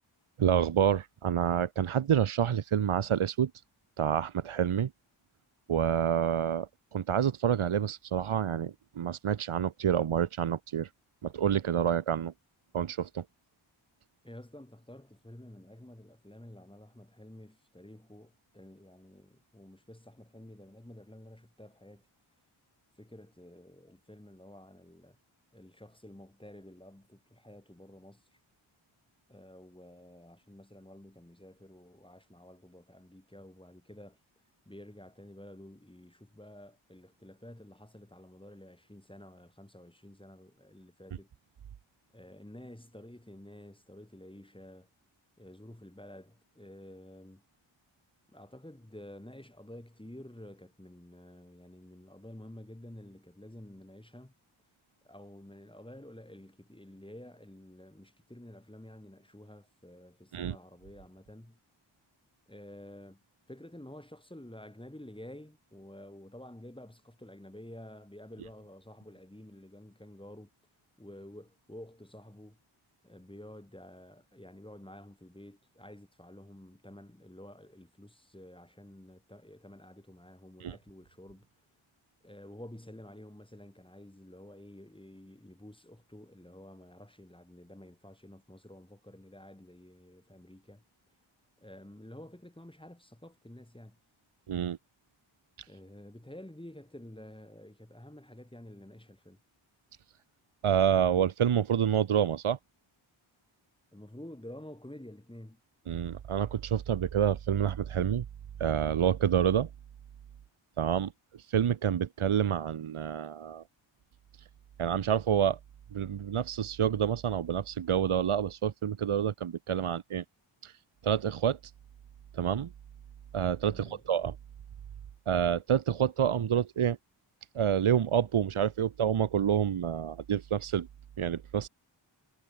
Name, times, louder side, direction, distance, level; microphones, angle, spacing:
voice 1, 0.4-3.5 4.0-4.9 5.7-10.9 11.2-12.3 12.7-13.2 60.3-60.6 80.6-80.8 94.5-94.8 100.6-102.6 105.9-108.2 108.6-109.7 110.8-111.1 111.5-113.6 114.8-115.6 115.9-120.2 120.6-120.7 121.0-121.6 122.3-122.7 123.3-124.3 125.3-127.0 127.5-130.9 131.2-131.7, right 9 dB, 75° right, 1.1 m, -28 dB
voice 2, 14.2-22.1 23.0-25.2 25.5-28.2 29.3-34.2 34.7-41.3 42.1-44.9 45.4-47.4 48.3-54.3 55.0-61.6 62.5-63.2 63.5-70.5 71.0-72.6 73.0-81.5 82.2-90.8 91.6-94.0 95.7-99.4 103.9-105.6 123.7-124.0, left 1 dB, 10° left, 4.2 m, -50 dB
wide cardioid pair, 65°, 50 cm